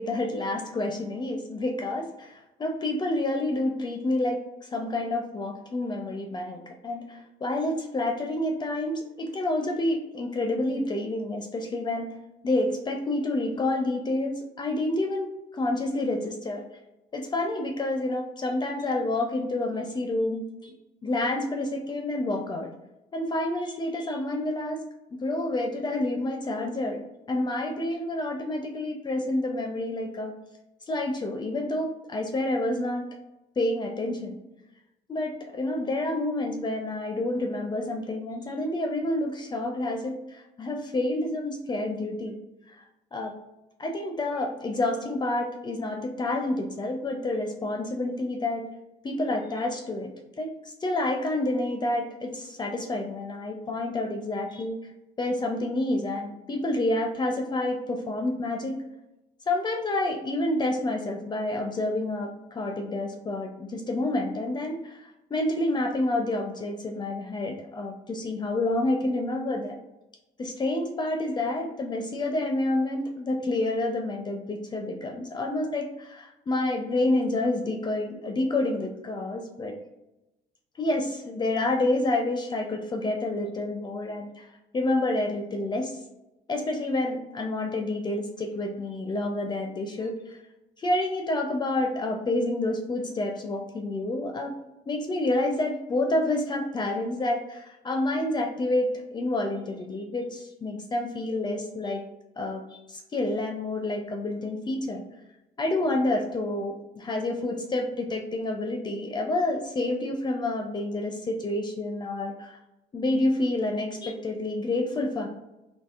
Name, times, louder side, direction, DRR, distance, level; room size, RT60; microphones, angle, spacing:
voice 1, 0.0-12.1 12.4-16.6 17.1-20.7 21.0-22.7 23.1-24.8 25.1-27.0 27.3-30.3 30.9-33.1 33.6-34.4 35.1-42.4 42.7-42.8 43.1-43.3 43.8-48.6 49.0-50.1 50.4-50.5 50.8-54.8 55.2-58.8 59.5-69.8 70.4-79.7 80.8-86.0 86.5-90.4 90.8-94.5 94.9-102.0 102.4-105.0 105.6-112.6 112.9-115.3, left 2 dB, 25° left, 3 dB, 0.4 m, -29 dB
4.3 x 2.7 x 2.4 m, 0.96 s
cardioid pair, 110°, 17 cm